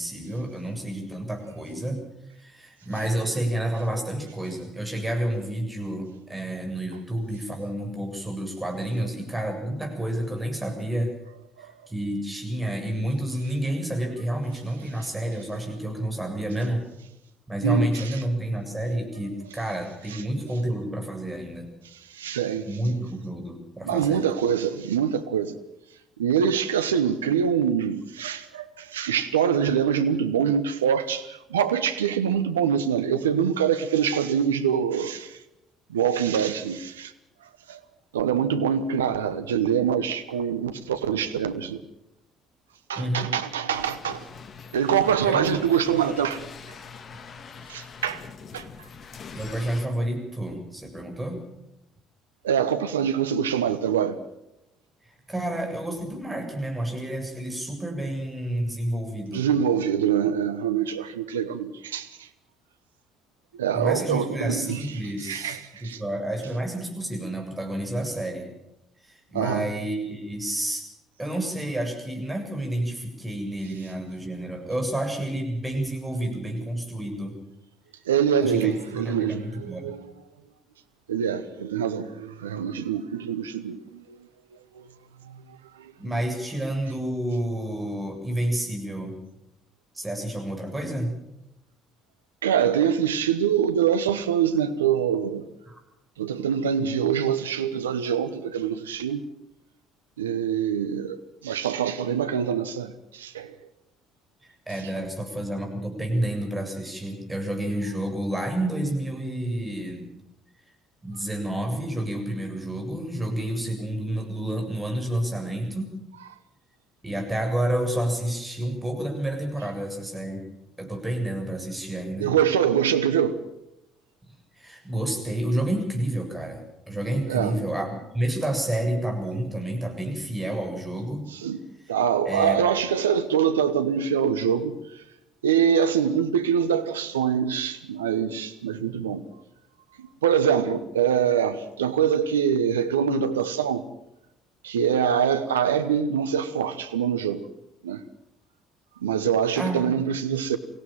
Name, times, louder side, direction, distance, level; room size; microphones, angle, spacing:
voice 1, 0.0-2.0 2.4-11.1 11.9-16.8 17.5-21.7 22.7-24.2 43.0-43.3 45.2-45.6 49.3-51.4 55.1-59.5 63.7-68.5 69.0-70.8 71.2-77.4 78.4-78.8 79.0-79.9 86.0-89.2 89.9-91.2 95.7-95.8 104.7-110.1 111.0-115.9 117.0-120.4 120.8-122.3 124.6-131.3 131.8-131.9 132.3-132.6 149.6-149.9, right 1 dB, 15° right, 7.5 m, -29 dB
voice 2, 17.6-18.2 20.1-20.2 22.1-22.7 23.9-25.5 26.2-35.4 35.9-37.1 37.7-37.8 38.1-41.8 42.9-44.3 44.7-46.4 47.7-48.2 48.5-48.6 52.4-54.2 59.3-62.3 63.5-64.9 65.2-66.0 69.3-69.6 78.1-80.0 81.1-84.2 84.8-84.9 85.3-85.4 85.8-85.9 92.4-95.4 96.2-99.2 100.2-101.2 101.4-103.6 122.2-123.4 127.3-127.6 131.4-131.6 131.9-134.7 135.4-139.2 140.0-143.8 144.6-147.4 147.8-148.0 149.0-150.6, right 8 dB, 90° right, 1.0 m, -24 dB
sound 1, 43.7-49.9, left 5 dB, 45° left, 1.9 m, -43 dB
23.0 x 17.0 x 7.4 m
hypercardioid pair, 55°, 0 cm